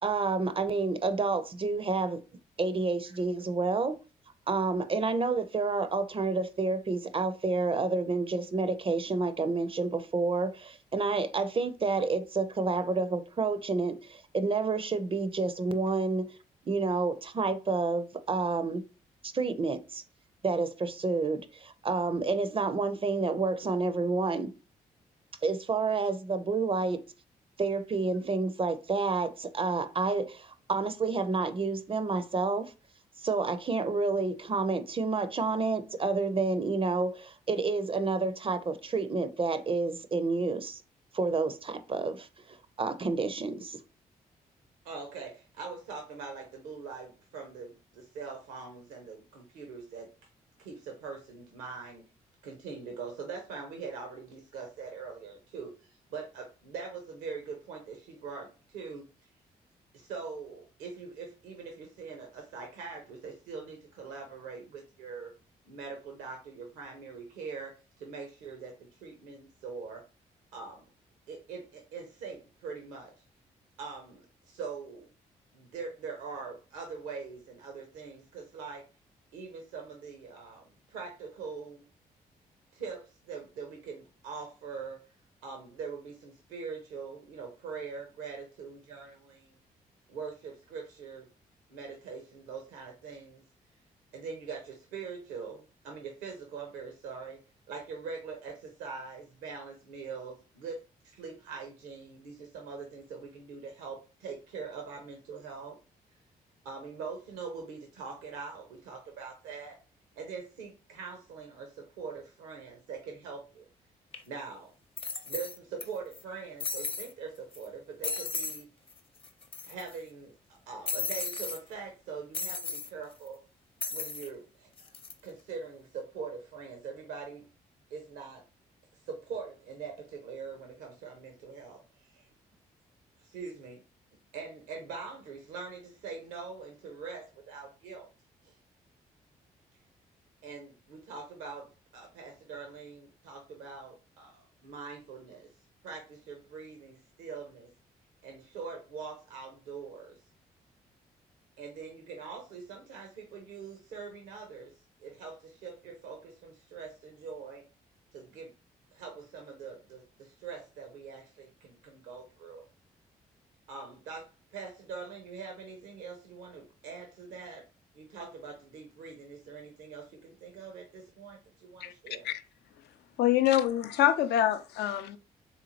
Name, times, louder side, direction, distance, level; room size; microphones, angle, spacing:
voice 1, 0.0-2.2 2.6-4.0 4.5-16.3 16.7-18.8 19.2-20.0 20.4-24.5 25.4-27.0 27.6-32.7 33.2-40.8 41.1-42.3 42.8-43.8, right 4 dB, 30° right, 0.4 m, -29 dB
voice 2, 44.8-50.1 50.6-52.0 52.4-59.1 59.9-65.3 65.7-70.0 70.5-70.9 71.3-73.2 73.8-75.1 75.5-78.9 79.3-81.9 82.7-85.1 85.4-89.6 90.1-91.3 91.7-93.4 94.1-97.4 97.7-100.8 101.0-105.7 106.6-109.8 110.1-113.7 114.2-114.7 115.2-118.7 119.6-120.3 120.7-123.4 123.9-124.7 125.2-127.5 127.9-128.4 128.9-132.3 133.2-133.8 134.3-138.1 138.4-138.5 140.4-145.5 145.8-147.7 148.2-150.2 151.6-157.6 158.1-158.5 158.9-162.6 163.7-167.6 167.9-172.3, right 5 dB, 80° right, 0.7 m, -43 dB
sound 1, 114.1-114.2 115.0-115.8 116.1-116.2 116.6-117.1 117.5-117.7 118.0-118.6 118.9-119.0 119.2-120.0 120.9-121.6 122.3-122.9 123.8-124.3 124.8-125.1, left 4 dB, 30° left, 0.7 m, -35 dB
voice 3, 173.2-175.2, left 12 dB, 65° left, 0.4 m, -25 dB
3.5 x 2.8 x 2.8 m
hypercardioid pair, 40°, 19 cm